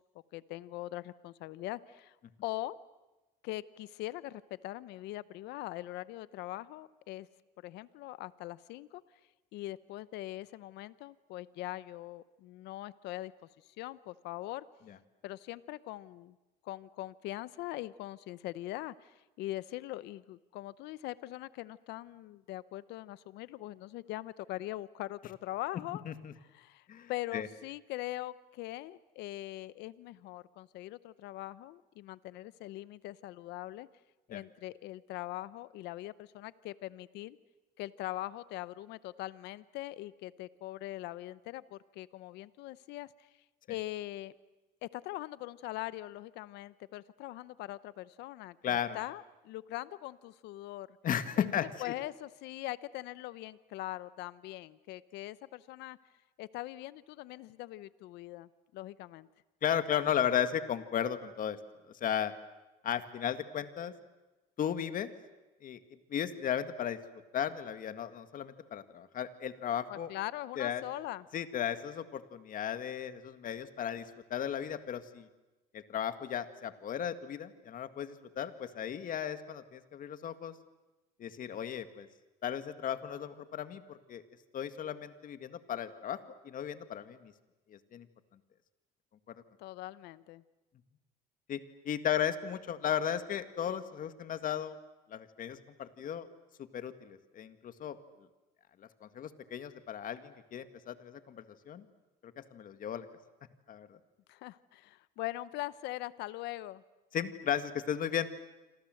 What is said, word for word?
o que tengo otras responsabilidades, Ujú. o que quisiera que respetaran mi vida privada. El horario de trabajo es, por ejemplo, hasta las cinco y después de ese momento, pues ya yo no estoy a disposición, por favor, Ya. pero siempre con, con confianza y con sinceridad y decirlo. Y como tú dices, hay personas que no están de acuerdo en asumirlo, pues entonces ya me tocaría buscar otro trabajo, pero Sí, sí creo que, eh, es mejor conseguir otro trabajo y mantener ese límite saludable ya. entre el trabajo y la vida personal, que permitir que el trabajo te abrume totalmente y que te cobre la vida entera, porque como bien tú decías, Sí. eh, estás trabajando por un salario, lógicamente, pero estás trabajando para otra persona que Claro. está lucrando con tu sudor. Entonces, pues Sí, eso sí, hay que tenerlo bien claro también, que, que esa persona está viviendo y tú también necesitas vivir tu vida, lógicamente. claro, claro. No, la verdad es que concuerdo con todo esto. O sea, al final de cuentas, tú vives y y vives realmente para disfrutar de la vida, no no solamente para trabajar. El Pues trabajo claro, es te una da sola. sí, te da esas oportunidades, esos medios para disfrutar de la vida, pero si el trabajo ya se apodera de tu vida, ya no la puedes disfrutar, pues ahí ya es cuando tienes que abrir los ojos y decir: "Oye, pues tal vez el trabajo no es lo mejor para mí, porque estoy solamente viviendo para el trabajo y no viviendo para mí mismo", y es bien importante eso. Concuerdo contigo. Totalmente. Ujú. Sí, y te agradezco mucho. La verdad es que todos los consejos que me has dado, las experiencias que has compartido, súper útiles. E incluso l- los consejos pequeños de para alguien que quiere empezar a tener esa conversación, creo que hasta me los llevo a la casa, la verdad. Bueno, un placer, hasta luego. Sí, gracias, que estés muy bien.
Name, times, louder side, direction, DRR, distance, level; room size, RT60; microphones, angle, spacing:
voice 1, 0.3-2.2 2.4-2.8 3.4-7.3 7.6-9.0 9.5-13.3 13.7-14.7 15.2-16.4 16.6-26.0 26.5-33.9 34.3-37.4 37.8-43.3 43.7-44.3 44.8-51.0 51.4-51.5 51.8-56.0 56.4-59.3 69.9-71.3 89.6-90.4 104.3-106.8, left 16 dB, 90° left, 17 dB, 0.8 m, -42 dB
voice 2, 26.9-27.5 34.3-34.4 48.6-49.0 51.0-51.9 59.6-61.6 62.0-62.3 62.8-63.9 64.6-65.1 65.6-65.8 66.1-67.0 67.3-70.1 70.6-70.8 71.3-75.3 75.7-80.5 81.2-82.1 82.4-84.2 84.5-86.2 86.4-87.3 87.7-88.1 91.5-94.8 95.1-96.3 96.7-98.0 98.8-101.8 102.2-103.1 103.7-104.0 107.1-108.3, left 9 dB, 55° left, 10 dB, 2.0 m, -35 dB
27.5 x 26.5 x 7.9 m, 1.1 s
cardioid pair, 110°, 17 cm